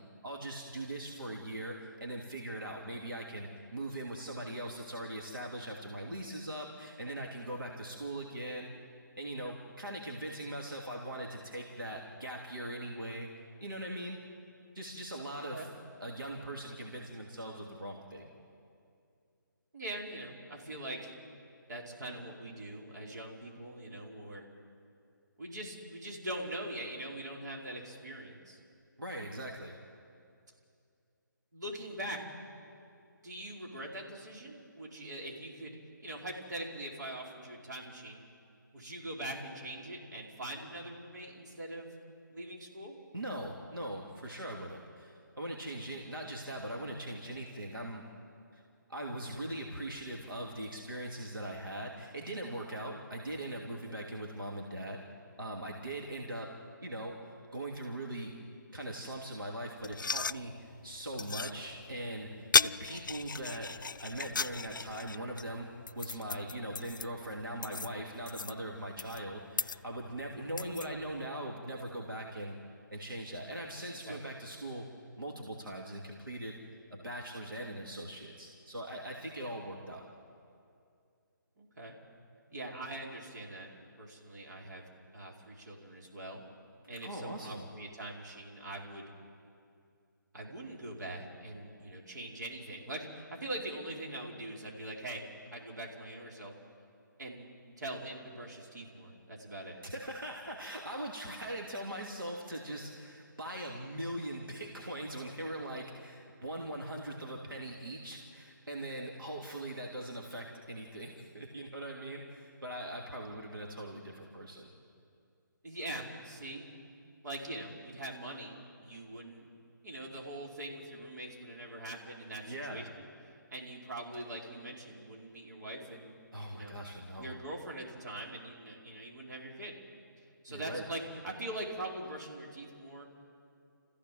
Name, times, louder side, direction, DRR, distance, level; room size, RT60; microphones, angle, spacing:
voice 1, 0.2-8.7 9.2-13.3 13.6-14.2 14.7-15.7 16.0-18.3 29.0-29.8 43.1-48.1 48.5-48.6 48.9-55.0 55.4-56.5 56.8-58.3 58.7-63.7 64.0-65.7 65.9-72.6 72.9-74.8 75.2-76.6 76.9-80.1 87.0-87.6 99.8-114.7 122.5-122.8 126.3-127.3 130.5-130.8, right 1 dB, 90° right, -1 dB, 2.8 m, -41 dB
voice 2, 15.4-15.7 19.7-21.1 21.7-24.4 25.4-28.6 31.5-32.2 33.2-35.8 36.0-38.2 38.7-41.9 42.3-42.9 73.9-74.2 81.6-82.0 82.5-83.7 84.0-84.8 85.1-86.4 86.9-89.1 90.3-95.2 95.5-96.5 97.2-97.5 97.8-99.8 115.6-116.7 117.2-119.5 119.8-123.1 123.5-126.1 126.5-126.8 127.2-129.8 130.4-133.1, right 1 dB, 60° right, -1 dB, 4.9 m, -42 dB
sound 1, 59.8-71.3, left 5 dB, 70° left, 0.4 m, -36 dB
28.0 x 15.0 x 7.8 m, 2.4 s
figure-of-eight pair, 150°, 11 cm